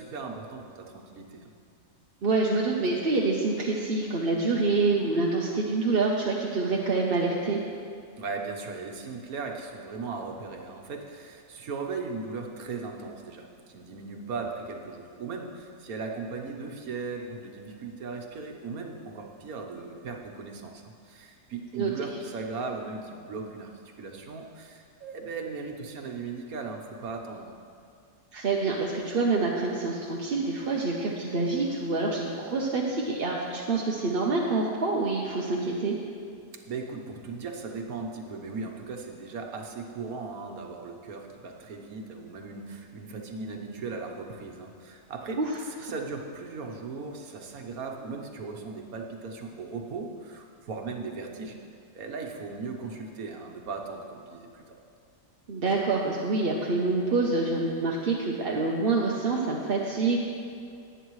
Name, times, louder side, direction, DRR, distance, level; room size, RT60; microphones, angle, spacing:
voice 1, 0.0-1.5 8.2-23.7 24.0-27.6 36.7-45.4 45.8-51.6 51.9-54.6, right 4 dB, 65° right, 2 dB, 1.5 m, -37 dB
voice 2, 2.2-7.6 21.8-21.9 28.3-35.9 45.4-45.5 55.5-60.2, right 3 dB, 45° right, -3 dB, 0.9 m, -26 dB
18.0 x 9.2 x 3.2 m, 2.3 s
omnidirectional pair, 1.7 m